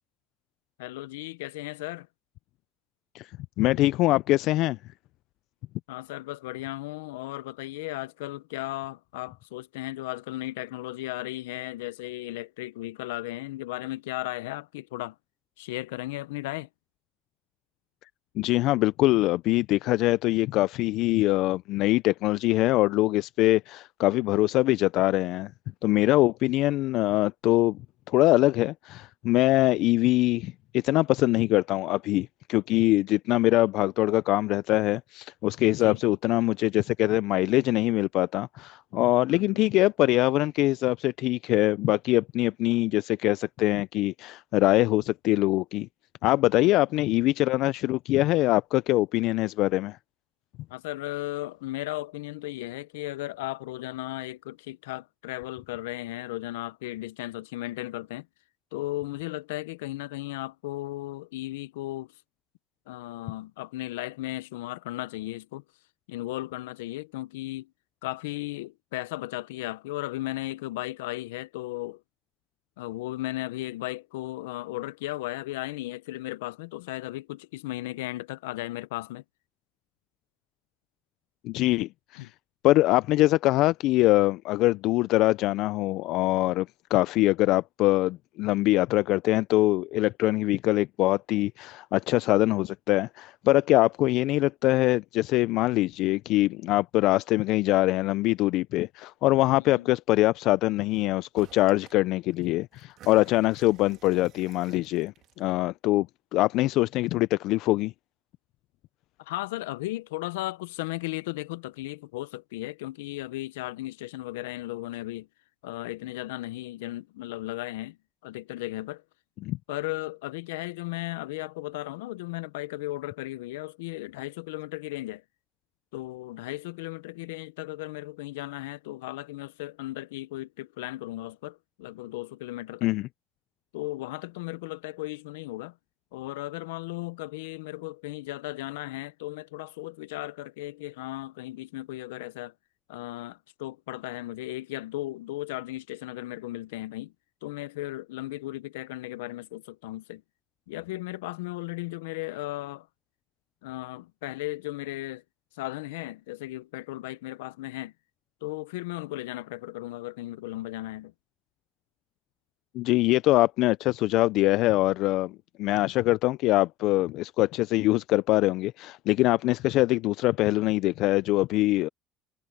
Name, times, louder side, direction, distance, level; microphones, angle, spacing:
voice 1, 0.8-2.1 5.9-15.2 15.6-16.7 35.8-36.0 39.3-39.6 50.7-58.3 58.7-62.1 62.9-65.6 66.1-67.7 68.0-72.0 72.8-79.2 82.2-82.3 99.7-99.9 109.2-115.3 115.6-118.0 118.2-119.0 119.7-125.2 125.9-132.9 133.7-135.8 136.1-142.5 142.9-147.1 147.4-150.2 150.7-152.9 153.6-155.2 155.6-157.9 158.4-161.1, left 18 dB, 85° left, 0.8 m, -36 dB
voice 2, 3.6-4.8 18.4-25.5 25.8-27.8 28.1-45.9 46.2-50.0 81.4-82.3 82.6-106.1 106.3-107.9 119.4-119.6 132.8-133.1 162.7-171.9, left 18 dB, 70° left, 0.4 m, -23 dB
sound 1, 100.9-101.1 101.4-102.0 102.3-105.7, right 13 dB, 65° right, 2.3 m, -53 dB
hypercardioid pair, 70°, 0 cm